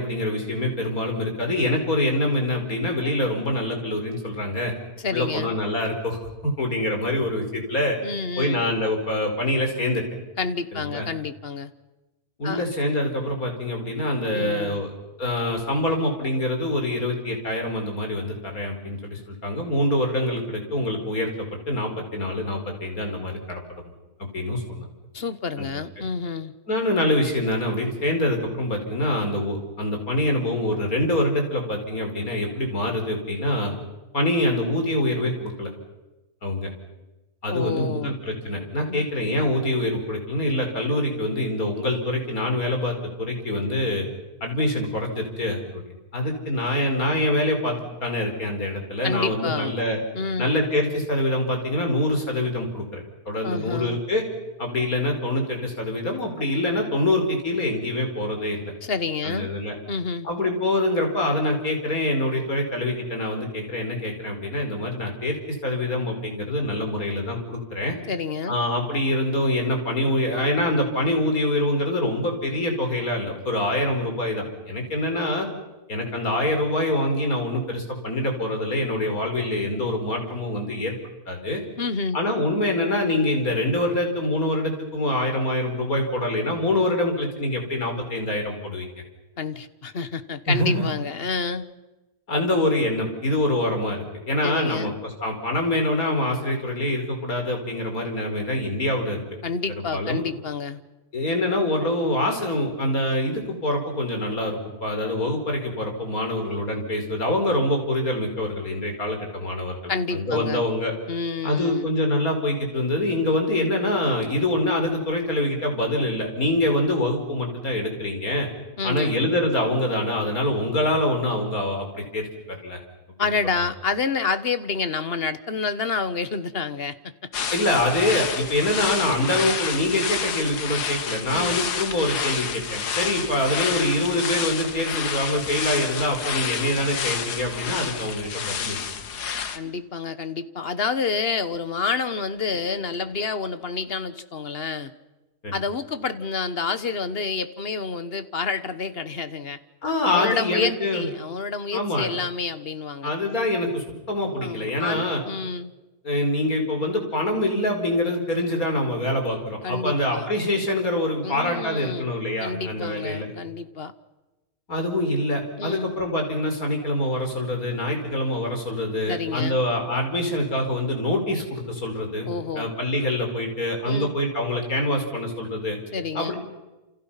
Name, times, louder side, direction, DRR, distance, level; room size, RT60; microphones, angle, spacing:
voice 1, 0.0-4.7 5.1-8.0 8.4-10.0 10.7-11.1 12.4-14.9 15.2-23.8 24.2-24.9 25.6-25.8 26.7-33.7 34.1-35.7 36.4-36.7 37.4-44.1 44.4-50.0 50.4-54.2 54.6-58.7 59.2-59.8 60.2-68.0 68.5-75.5 75.9-81.0 81.3-81.6 82.1-88.9 90.5-90.9 92.3-99.2 99.9-100.2 101.1-110.9 111.4-118.5 118.8-122.3 122.6-122.8 127.5-138.8 145.4-145.6 149.8-151.1 151.7-152.1 153.0-155.2 156.0-163.3 164.7-172.3 172.6-175.8 176.2-176.3, left 1 dB, 60° left, 3 dB, 5.3 m, -25 dB
voice 2, 5.0-5.6 8.0-8.7 10.4-11.7 12.4-12.7 14.3-14.8 25.1-26.5 37.5-38.2 38.9-39.1 49.0-49.7 50.1-50.5 53.4-54.0 58.8-59.5 59.9-60.3 68.1-68.6 81.8-82.2 89.4-91.7 94.4-94.9 99.4-100.8 109.9-110.7 111.1-111.9 118.8-119.2 123.2-127.1 131.3-131.7 133.1-133.3 139.5-144.9 145.5-149.6 150.1-153.1 154.4-155.7 159.6-160.3 161.2-162.1 162.4-163.9 165.6-165.9 169.1-169.6 172.3-172.7 173.8-174.2 175.9-176.3, left 5 dB, 40° left, 12 dB, 1.4 m, -29 dB
sound 1, 127.3-139.6, left 7 dB, 80° left, 1.9 m, -29 dB
29.0 x 29.0 x 5.8 m, 1.1 s
omnidirectional pair, 1.7 m